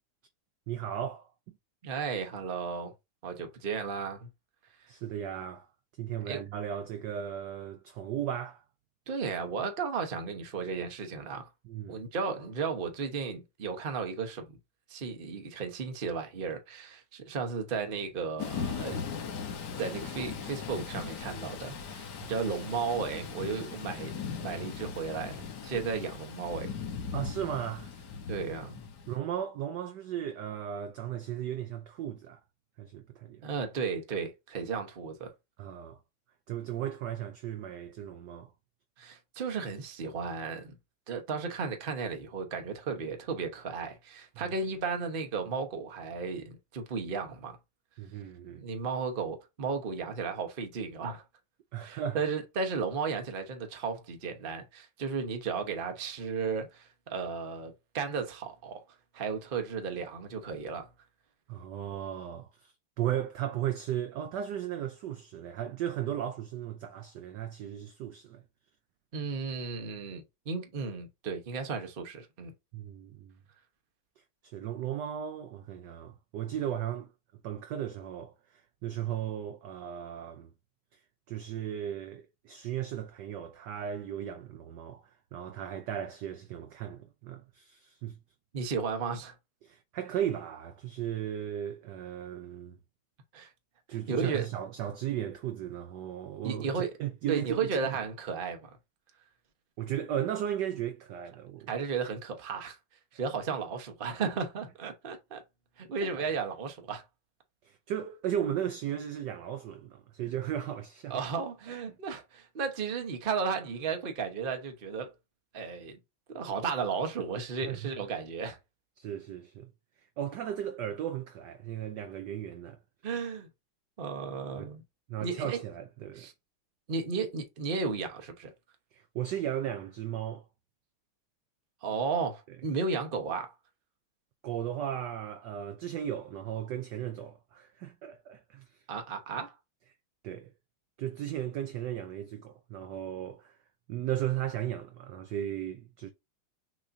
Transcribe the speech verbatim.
你好，哎，Hello，好久不见啦！是的呀，今天我们来哎，聊聊这个宠物吧。对呀，我刚好想跟你说这件事情呢。我嗯，你知道，你知道我最近有看到一个什么新一个很新奇的玩意儿，是上次在那个呃，在那个 Face Facebook 上面看到的，叫龙猫。哎，我又买买了一只回来，现在养龙猫。哎，啊，是吗？对呀。龙猫，龙猫是不是呃长得其实有点像兔子啊？还是不太一样？嗯，对对，很像兔子。啊、怎么怎么会突然想去买这龙猫？就是很喜欢。这当时看见看见了以后，感觉特别特别可爱。它嗯跟一般的那个猫狗还就不一样嘛。嗯哼嗯你猫和狗，猫和狗养起来好费劲啊。但是但是龙猫养起来真的超级简单，就是你只要给它吃呃干的草，还有特制的粮就可以了。哼，哦，不会，它不会吃哦，它是不是那个素食类？还就很多老鼠是那种杂食类，它其实是素食类。嗯嗯，应嗯对，应该算是素食。嗯。嗯，是龙龙猫，我看一下啊，我记得我好像本科的时候，那时候呃，就是实验室的朋友他有养龙猫，然后他还带来实验室给我看过，嗯，你喜欢吗？还可以吧，就是嗯，就就是很你会觉得小小只一点的兔子，然后你你我我觉得会对你会有点接不起来，觉得它很可爱吗？我觉得呃那时候应该是觉得可爱的，我还是觉得很可怕，觉得好像老鼠啊？为什么要养老鼠啊？就而且我们那个实验室是养老鼠的，你知道吗？所以就很好笑。哦，那那其实你看到它，你应该会感觉到就觉得，哎，好大的老鼠，我是是这种感觉。是是是，哦，它的这个耳朵很可爱，那个两个圆圆的，呃，呃，然后你哎，翘起来，对不对？你你你你也有养是不是？我是养两只猫，哦，你对，没有养狗啊？狗的话，呃，之前有，然后跟前任走了，啊啊啊！对，就之前跟前任养了一只狗，然后嗯那时候是他想养的嘛，然后所以就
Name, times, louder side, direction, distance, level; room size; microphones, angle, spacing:
voice 1, 0.7-1.5 4.9-5.7 6.0-8.6 11.6-12.0 22.2-22.3 27.1-28.0 29.1-32.4 32.8-33.4 35.6-36.0 36.5-38.5 48.0-48.6 51.7-52.2 61.5-68.4 72.7-73.3 74.2-77.1 77.4-80.5 80.9-81.0 81.3-88.2 89.6-92.8 93.9-98.0 99.8-101.7 106.0-106.2 107.6-111.2 117.6-117.9 119.0-119.7 120.0-122.8 124.6-124.7 125.1-126.3 128.9-130.4 134.4-138.8 140.2-140.5 141.0-143.6 143.9-146.1, right 10 dB, 75° right, 1.0 m, -36 dB
voice 2, 1.8-2.9 3.2-4.3 6.3-6.4 9.1-11.5 11.9-14.6 14.9-19.0 19.8-24.1 24.4-26.7 28.3-28.8 33.4-35.3 39.0-40.7 41.1-47.6 48.6-51.2 51.8-58.8 59.1-60.9 69.1-72.5 88.5-89.3 93.3-93.5 94.1-94.5 96.4-96.9 97.3-98.7 101.7-102.8 103.1-105.4 105.8-107.0 111.1-115.1 115.5-116.0 116.3-118.6 123.0-123.5 124.0-124.8 125.2-125.6 126.1-126.3 126.9-128.5 131.8-133.5 138.9-139.6, right 5 dB, 40° right, 0.8 m, -34 dB
Thunder / Rain, 18.4-29.2, left 6 dB, 60° left, 1.3 m, -39 dB
6.2 x 3.1 x 2.6 m
omnidirectional pair, 2.3 m